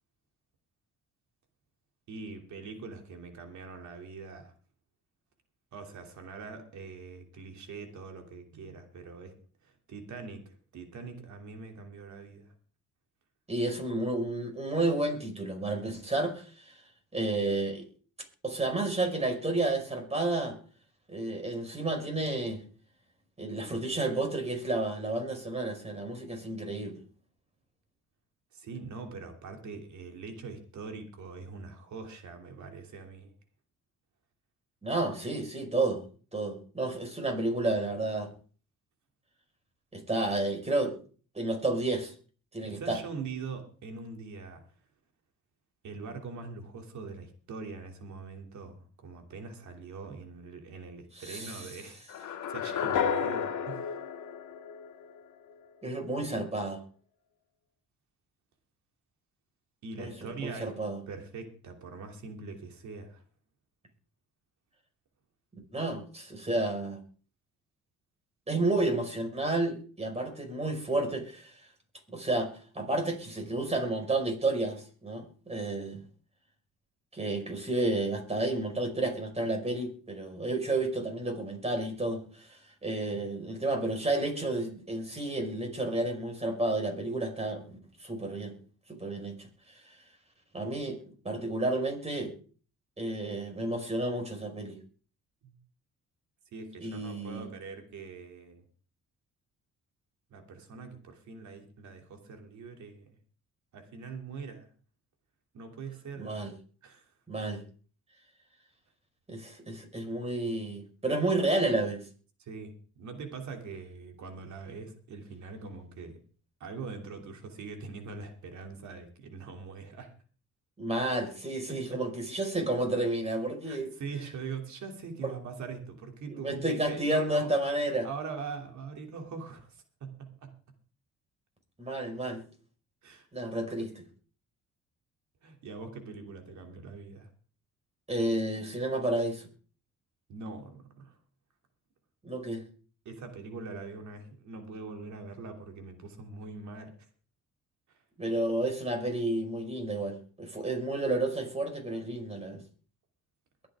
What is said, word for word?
Y películas que me cambiaron la vida, o sea, sonará eh, cliché todo lo que quieras, pero es Titanic. Titanic a mí me cambió la vida. Y es un muy, un- un muy buen título para empezar. Eh, o sea, más allá de que la historia es zarpada, eh, encima tiene eh, la frutilla del postre que es la, la banda sonora, o sea, la música es increíble. Sí, no, pero aparte el hecho histórico es una joya, me parece a mí. No, sí, sí, todo, todo. No, es una película, la verdad, está, eh, creo, en los top diez tiene que Quizás haya estar. hundido en un día el barco más lujoso de la historia en ese momento, como apenas salió en el, en el estreno de se haya hundido. Es muy zarpada, Y la es muy historia es zarpada. perfecta, por más simple que sea. No, o sea, es muy emocional y aparte es muy fuerte. O sea, aparte es que se cruzan un montón de historias, ¿no? Eh, que inclusive hasta hay un montón de historias que no están en la peli, pero he- yo he visto también documentales y todo. Eh, el tema, pero ya el hecho de- en sí, el hecho real es muy zarpado y la película está súper bien, súper bien hecha. A mí particularmente eh, me emocionó mucho esa peli. Sí, es que yo no puedo Y creer que la persona que por fin la, la dejó ser libre al final muera. No puede ser. mal, mal. Es, es, es muy... Pero es muy real a la vez. Sí, ¿no te pasa que cuando la ves, el final como que algo dentro tuyo sigue teniendo la esperanza de que no muera? Mal, sí, sí, como que yo sé cómo termina, porque Sí, yo digo, ya sé que va a pasar esto, ¿por qué me tu, estoy mi señor castigando de esta no? manera. Ahora va, va a abrir los ojos. Mal, mal. No, re triste. ¿Y a vos qué película te cambió la vida? Eh, Cinema Paraíso. No, no, no. ¿No qué? Esa película la vi una vez, no pude volver a verla porque me puso muy mal. Pero es una peli muy linda igual. Es, fu- es muy dolorosa y fuerte, pero es linda a la vez.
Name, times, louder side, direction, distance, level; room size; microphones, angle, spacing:
voice 1, 2.1-4.5 5.7-9.3 9.6-12.5 28.5-33.3 42.6-44.6 45.8-54.0 59.8-60.7 61.1-63.2 95.4-95.5 96.5-98.6 100.3-103.2 103.7-104.7 105.5-106.4 106.8-107.1 112.4-116.2 116.6-120.1 121.7-122.0 123.6-127.5 128.0-129.7 130.0-130.6 133.0-133.3 135.4-137.3 140.3-141.2 143.0-146.9 147.9-148.0, right 4 dB, 70° right, 2.9 m, -43 dB
voice 2, 13.5-16.7 17.1-17.8 18.4-20.6 21.1-22.6 23.4-27.0 34.8-36.0 36.3-38.3 39.9-41.0 41.4-42.1 42.5-43.0 51.1-51.7 55.8-56.8 60.0-61.0 65.7-67.0 68.5-71.5 72.1-76.0 77.1-88.5 88.9-89.4 90.5-91.0 91.3-92.3 93.0-94.8 96.8-97.4 106.2-106.5 107.3-107.6 109.3-112.0 120.8-123.9 125.2-125.3 126.3-128.1 131.8-132.4 133.3-133.9 138.1-139.5 142.2-142.6 148.2-152.6, right 2 dB, 20° right, 5.2 m, -31 dB
sound 1, 52.1-55.2, left 7 dB, 80° left, 1.8 m, -32 dB
22.5 x 8.9 x 3.6 m
cardioid pair, 90°, 30 cm